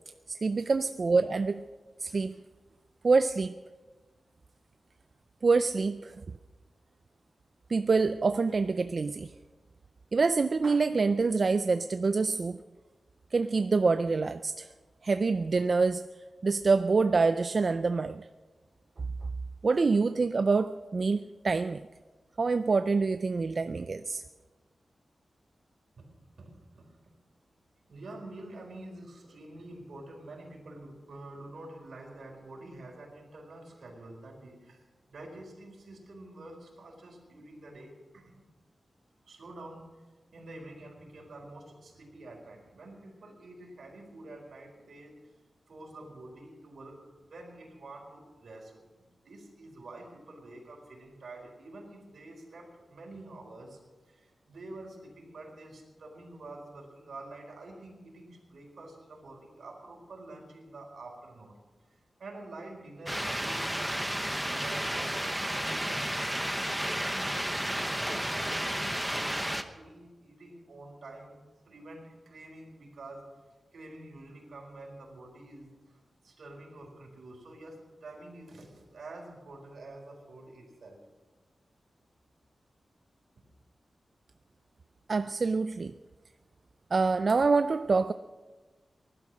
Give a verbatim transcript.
Sleep becomes poor, and with sleep, poor sleep, poor sleep, people often tend to get lazy. Even a simple meal like lentils, rice, vegetables, or soup can keep the body relaxed. Heavy dinners disturb both digestion and the mind. What do you think about meal timing? How important do you think meal timing is? Yeah, meal timing is extremely important. Many people do, uh, do not realize that body has an internal schedule. That the digestive system works fastest during the day, slow down in the evening, and becomes almost sleepy at night. When people eat heavy food at night, they force the body to work when it want to rest. This is why people wake up feeling tired even if they slept many hours. They were sleeping, but their stomach was working all night. I think eating breakfast in the morning, a proper lunch in the afternoon, and a light dinner in the evening can keep the body functioning efficiently. Actually, eating on time prevent craving because craving usually come when the body is starving or confused. So yes, timing is as important as the food itself. Absolutely. Uh, now I want to talk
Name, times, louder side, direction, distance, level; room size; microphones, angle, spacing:
voice 1, 0.3-1.7 2.0-2.4 3.0-3.5 5.4-6.1 7.7-9.3 10.1-12.6 13.3-14.7 15.0-16.1 16.4-18.3 19.6-21.8 22.4-24.2 85.1-85.9 86.9-88.1, right 4 dB, 45° right, 0.4 m, -26 dB
voice 2, 26.4-26.9 27.9-38.3 39.2-39.9 40.3-45.3 45.7-53.8 54.0-61.5 61.8-61.9 62.2-66.4 66.8-73.3 73.7-81.0, right 2 dB, 70° right, 4.4 m, -48 dB
sound 1, 63.1-69.6, equal, 5° right, 0.9 m, -32 dB
19.0 x 12.0 x 6.4 m
wide cardioid pair, 145°, 0 cm